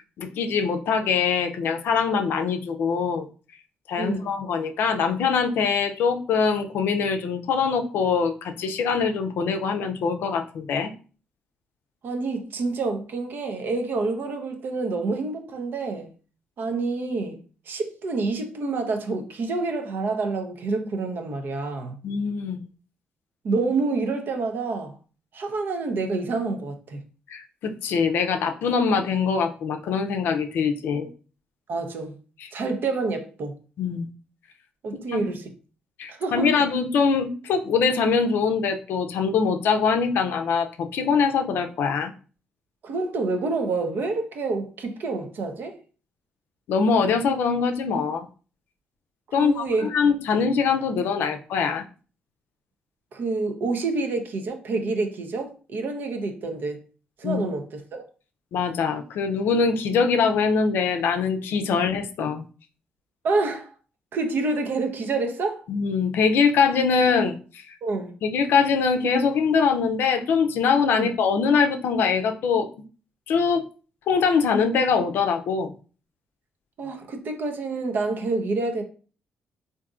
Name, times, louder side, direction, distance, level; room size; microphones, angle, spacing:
voice 1, 0.2-3.3 3.9-10.9 22.0-22.6 27.3-31.1 33.8-34.1 35.1-35.2 36.0-42.1 46.7-48.3 49.3-51.8 57.2-57.4 58.5-62.4 65.7-67.6 68.2-72.7 73.3-73.6 74.1-75.7, left 5 dB, 75° left, 0.4 m, -23 dB
voice 2, 4.0-4.3 12.0-16.1 16.6-17.4 17.7-21.9 23.4-25.0 25.3-27.0 31.7-32.2 32.5-33.5 34.8-35.5 36.1-36.5 42.8-45.8 49.4-49.9 50.3-50.5 51.3-51.4 53.1-56.8 57.2-58.1 61.7-61.8 63.2-63.7 64.1-65.6 67.8-68.1 70.9-71.1 76.8-78.8, right 3 dB, 65° right, 0.6 m, -28 dB
3.6 x 2.6 x 2.4 m
supercardioid pair, 65°, 4 cm